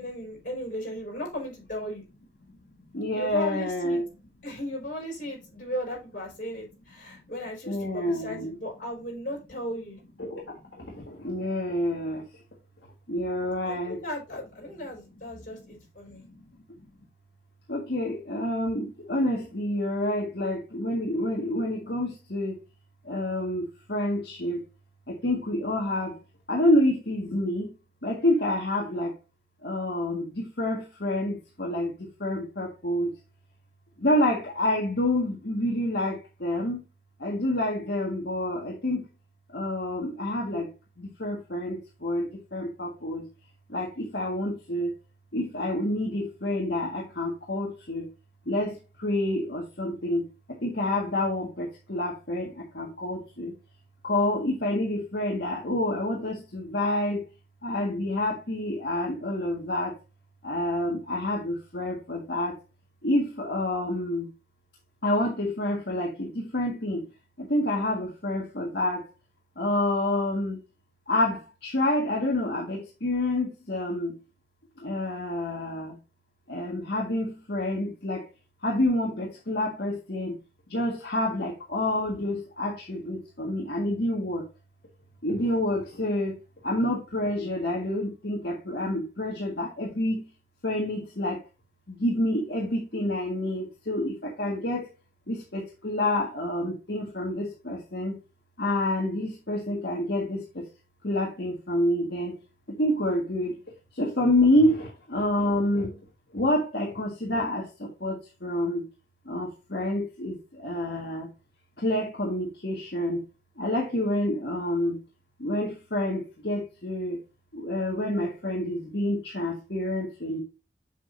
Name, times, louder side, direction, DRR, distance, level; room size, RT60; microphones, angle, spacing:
voice 1, 0.0-2.0 3.1-4.0 4.4-10.0 13.7-16.2, left 1 dB, 45° left, -2 dB, 4.7 m, -36 dB
voice 2, 2.9-4.0 7.7-8.6 10.2-10.4 10.8-12.2 13.1-14.0 17.7-22.5 23.1-24.6 25.1-26.1 26.5-27.7 28.0-29.1 29.6-31.9 32.2-33.1 34.0-36.8 37.2-39.0 39.5-40.7 41.0-43.2 43.7-44.9 45.3-48.0 48.5-50.2 50.6-53.5 54.0-57.2 57.6-59.9 60.4-62.5 63.0-64.3 65.0-67.0 67.4-69.0 69.6-70.6 71.1-74.1 74.8-75.9 76.5-78.2 78.6-80.4 80.7-84.4 85.2-86.3 86.6-90.2 90.6-91.4 91.9-94.8 95.3-98.1 98.6-100.6 101.0-102.3 102.7-103.5 104.0-105.9 106.3-108.8 109.3-110.4 110.6-111.3 111.8-113.2 113.6-115.0 115.4-117.2 117.5-120.4, left 1 dB, 60° left, -2 dB, 1.7 m, -28 dB
7.4 x 7.1 x 2.6 m, 0.30 s
head